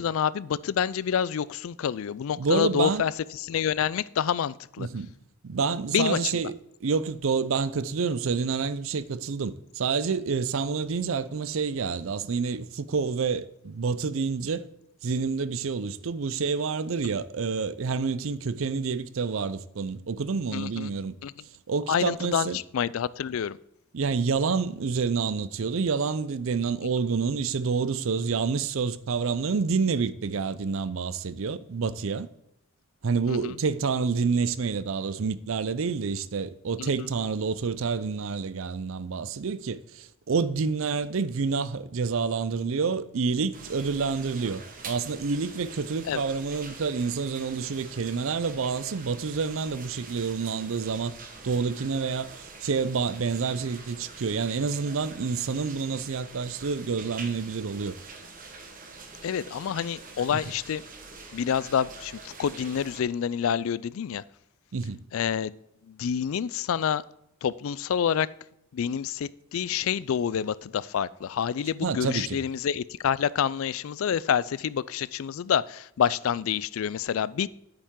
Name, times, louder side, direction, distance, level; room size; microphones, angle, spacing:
voice 1, 0.0-3.1 3.4-4.9 5.9-6.4 20.5-20.9 21.2-21.3 21.9-23.6 33.3-33.5 36.8-37.1 46.1-46.2 59.2-60.8 61.3-64.2 65.1-65.5 65.9-67.0 67.4-68.3 68.7-77.5, left 8 dB, 70° left, 0.3 m, -28 dB
voice 2, 2.4-3.1 4.8-5.1 5.4-6.5 6.8-14.7 15.0-21.2 21.7-22.6 23.9-32.3 33.0-51.1 51.4-58.0 60.3-60.4 64.7-65.0 71.8-72.4, right 5 dB, 65° right, 0.5 m, -28 dB
sound 1, 43.5-63.0, right 4 dB, 40° right, 1.3 m, -45 dB
10.0 x 8.8 x 3.7 m
head